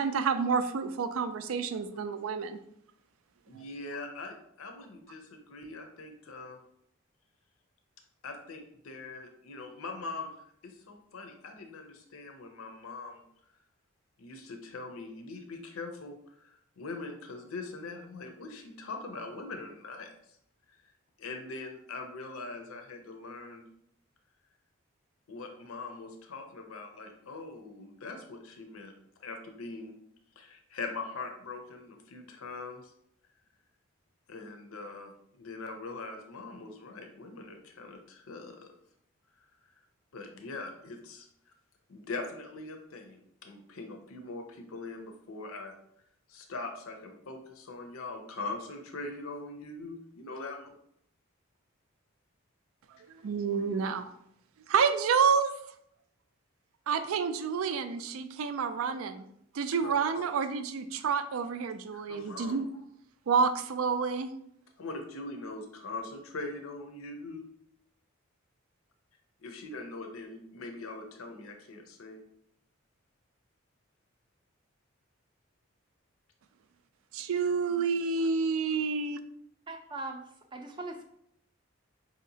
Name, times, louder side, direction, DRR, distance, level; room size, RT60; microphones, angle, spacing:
voice 1, 0.0-2.6 53.2-54.1 54.7-55.6 56.9-59.3 59.5-62.7 63.3-64.3 77.1-79.2, right 5 dB, 85° right, 10 dB, 0.4 m, -29 dB
voice 2, 3.5-6.6 8.2-13.2 14.2-20.4 20.7-20.9 21.2-23.6 25.3-28.9 29.2-29.9 30.4-32.9 34.3-38.7 39.4-39.5 40.1-41.3 41.9-45.7 46.3-50.8 53.6-53.7 59.8-60.3 61.9-62.8 64.8-67.5 69.4-72.2, left 3 dB, 85° left, 5 dB, 0.6 m, -42 dB
voice 3, 79.7-80.2 80.5-81.0, right 2 dB, 20° right, 4 dB, 0.4 m, -39 dB
5.0 x 2.8 x 2.7 m, 0.72 s
head